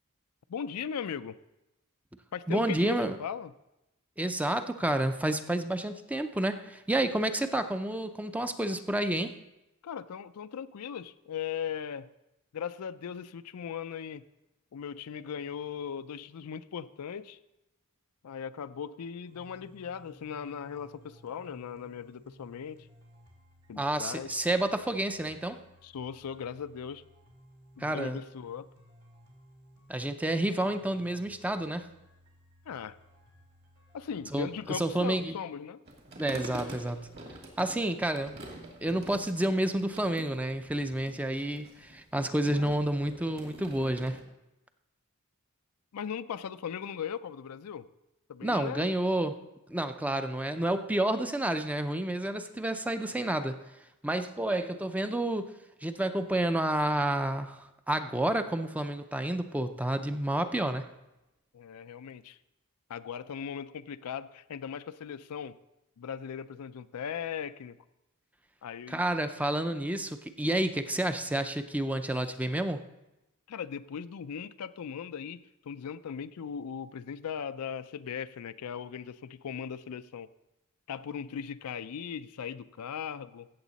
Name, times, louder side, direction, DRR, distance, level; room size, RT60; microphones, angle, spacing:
voice 1, 0.5-1.4 2.3-3.5 9.8-12.1 12.5-14.2 14.7-17.4 18.2-22.9 23.7-24.3 25.8-27.0 27.8-28.7 32.7-33.0 33.9-35.8 42.5-42.8 45.9-47.9 48.3-49.0 61.5-62.4 62.9-65.6 66.0-67.8 68.6-69.0 73.5-80.3 80.9-83.5, left 7 dB, 85° left, 13 dB, 0.4 m, -38 dB
voice 2, 2.5-3.2 4.2-9.3 23.8-25.6 27.8-28.2 29.9-31.9 34.3-35.3 36.2-37.1 37.6-38.4 38.8-44.2 48.4-49.4 49.7-53.6 54.0-55.5 55.8-60.9 68.9-72.8, right 1 dB, 5° right, 8 dB, 0.5 m, -30 dB
sound 1, 19.3-35.3, equal, 80° right, 2.7 m, -59 dB
sound 2, 35.9-44.2, right 1 dB, 50° right, 2.1 m, -46 dB
15.5 x 7.2 x 4.0 m, 0.94 s
head